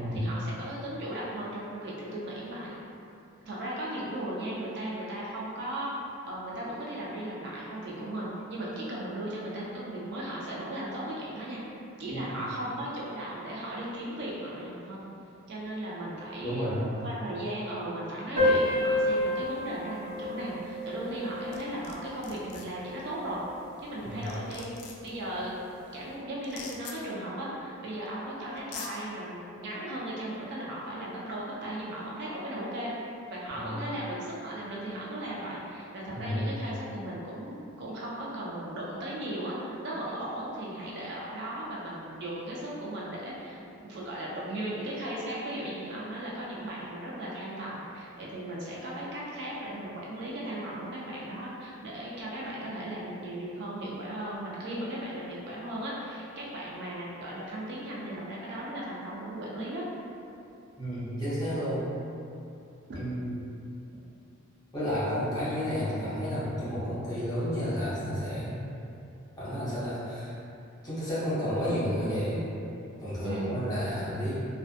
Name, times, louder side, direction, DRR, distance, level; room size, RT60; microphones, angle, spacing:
voice 1, 0.1-2.8 3.4-5.9 6.3-11.6 12.0-15.0 15.5-16.7 17.0-23.4 23.8-24.7 25.0-59.9 73.2-73.6, right 1 dB, 50° right, -5 dB, 0.4 m, -36 dB
voice 2, 16.4-16.9 24.0-24.3 33.5-33.7 36.1-36.4 60.8-61.9 62.9-63.4 64.7-68.6 69.4-70.4 70.8-72.5 73.0-74.3, equal, 15° left, -12 dB, 0.8 m, -31 dB
sound 1, 18.4-23.3, left 1 dB, 25° right, 0.8 m, -30 dB
sound 2, 21.5-21.9 22.2-22.6 23.8-23.9 24.2-25.1 26.4-26.9 28.1-28.2 28.6-28.9, left 6 dB, 80° left, 0.3 m, -42 dB
2.5 x 2.1 x 2.4 m, 2.7 s
head